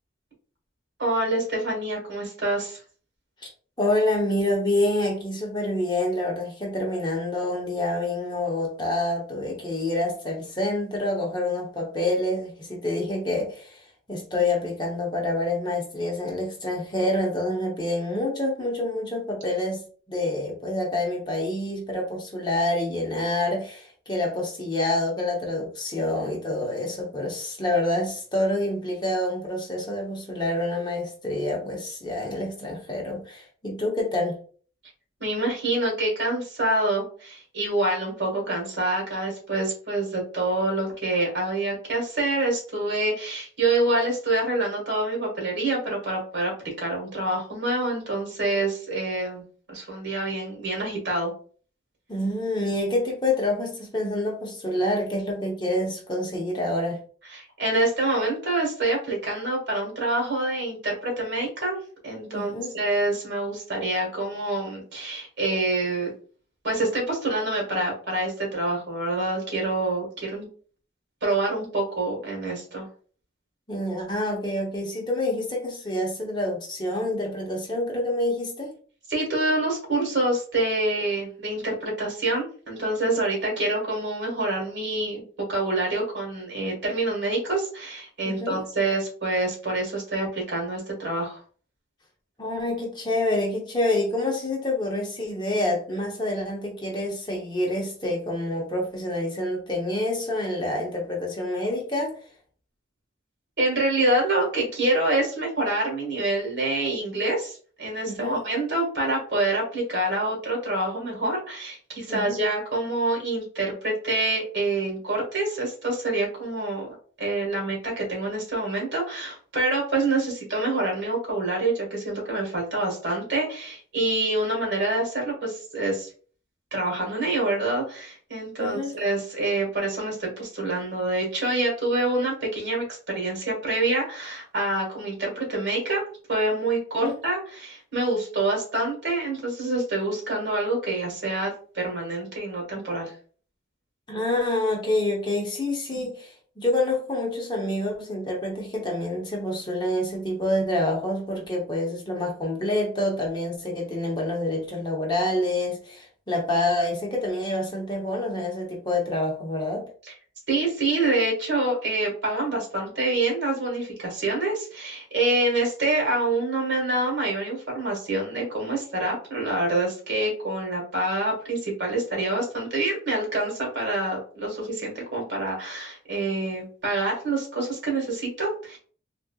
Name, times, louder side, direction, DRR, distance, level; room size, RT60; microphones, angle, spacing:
voice 1, 1.0-2.8 35.2-51.3 57.3-61.8 62.0-66.1 66.6-70.4 71.2-72.8 79.1-85.2 85.5-91.4 103.6-126.1 126.7-136.0 136.3-143.1 145.9-146.1 160.0-160.1 160.5-178.8, right 2 dB, 65° right, -1 dB, 1.7 m, -26 dB
voice 2, 3.8-13.8 14.1-34.3 52.1-57.0 62.3-62.7 73.7-78.7 88.2-88.6 92.4-102.1 108.0-108.4 112.1-112.4 128.6-128.9 137.0-137.1 144.1-159.8, left 1 dB, 25° left, -1 dB, 0.8 m, -27 dB
3.7 x 3.2 x 2.3 m, 0.43 s
head